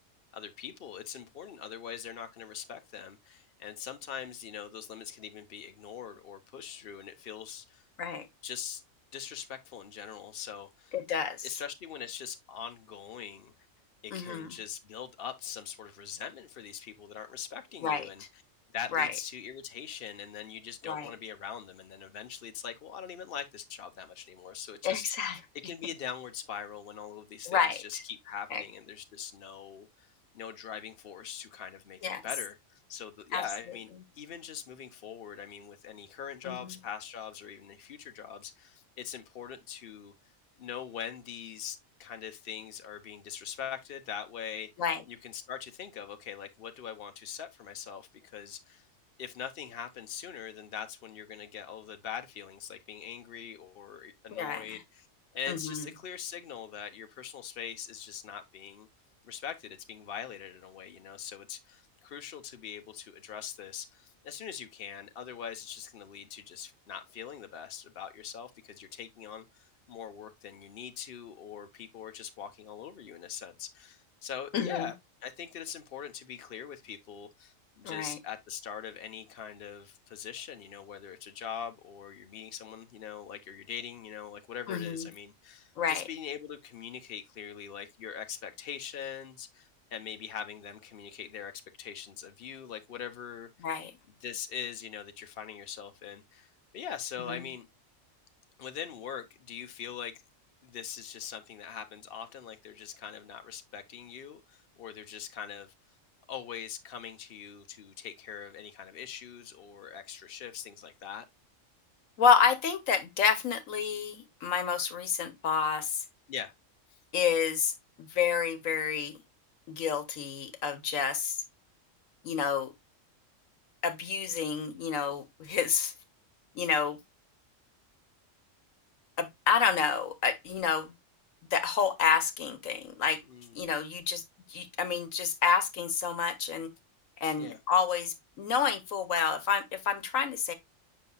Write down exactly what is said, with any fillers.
other people, it's important. Otherwise, they're not going to respect them. And sometimes, you know, those limits can even be ignored or pushed through, and it feels Right. just disrespectful in general. So, It does. especially when it's just ongoing, it can Mhm. just build up some sort of resentment for these people that aren't respecting you, and Right. that leads Right. to irritation, and then you just don't want to Right. be around them, and then eventually it's like, well, I don't even like this job that much anymore. So it just it can be a Exactly. downward spiral when all of these things Right. just keep Right. happening, and there's just no no driving force to kind of make it Yes. better. So the, yeah, I mean, Absolutely. even just moving forward, I mean, with any current jobs, Mhm. past jobs, or even the future jobs, it's important to know when these kind of things are being disrespected. That way, Right. you can start to think of, okay, like, what do I want to set for myself? Because if nothing happens sooner, then that's when you're going to get all the bad feelings, like being angry or Right. annoyed. And it's just a Mhm. clear signal that your personal space is just not being respected. It's being violated in a way, you know? So it's crucial to be able to address this as soon as you can. Otherwise, it's just going to lead to just not feeling the best about yourself because you're taking on more work than you need to, or people are just walking all over you in a sense. So, yeah, Mhm. I think that it's important to be clear with people just Right. at the start of any kind of position, you know, whether it's a job or you're meeting someone, you know, like, or you're dating, you know, like, whatever it is. I Mhm. mean, just Right. being able to communicate clearly, like, your expectations, and maybe having them communicate their expectations of you, like, whatever Right. this is, you know, that you're finding yourself in. But yeah, so I Mhm. mean, within work, do you feel like this is just something that happens often? Like they're just kind of not respecting you, or they're just kind of always coming to you to take care of any kind of issues or extra shifts, things like that? Well, I think that definitely my most recent boss Yeah. is very, very guilty of just, you know, abusing, you know, his, you know, uh, I don't know, uh, you know, that whole asking thing. Like, you Mm, know, you just, you, I mean, just asking so much and and yeah. always knowing full well if I'm if I'm trying to say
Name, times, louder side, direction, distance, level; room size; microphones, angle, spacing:
voice 1, 0.3-7.8 8.4-8.8 9.1-10.9 11.4-13.5 14.0-18.2 18.7-25.0 25.6-30.1 30.3-32.6 32.9-40.1 40.6-44.7 45.1-48.8 49.2-55.1 55.3-58.9 59.2-74.9 75.2-91.5 91.8-93.5 94.2-97.7 98.6-100.1 100.6-105.7 106.3-111.3 116.3-116.5 116.9-117.0 133.3-133.6 137.4-137.6, left 8 dB, 50° left, 1.0 m, -42 dB
voice 2, 10.9-11.5 14.1-14.5 17.8-18.1 18.9-19.1 20.8-21.1 24.8-25.4 27.5-28.0 28.5-28.6 32.0-32.2 33.3-33.4 36.4-36.8 44.8-45.0 54.3-54.8 55.5-55.9 74.5-74.9 77.8-78.2 84.7-85.1 85.8-86.0 93.6-93.9 97.3-97.5 112.2-116.0 117.1-117.7 118.0-119.2 119.7-121.4 122.2-122.7 123.8-125.9 126.5-127.0 129.2-130.9 131.5-133.2 133.5-134.2 134.5-136.7 137.2-140.5, left 7 dB, 85° left, 1.4 m, -29 dB
7.5 x 5.5 x 2.3 m
omnidirectional pair, 1.3 m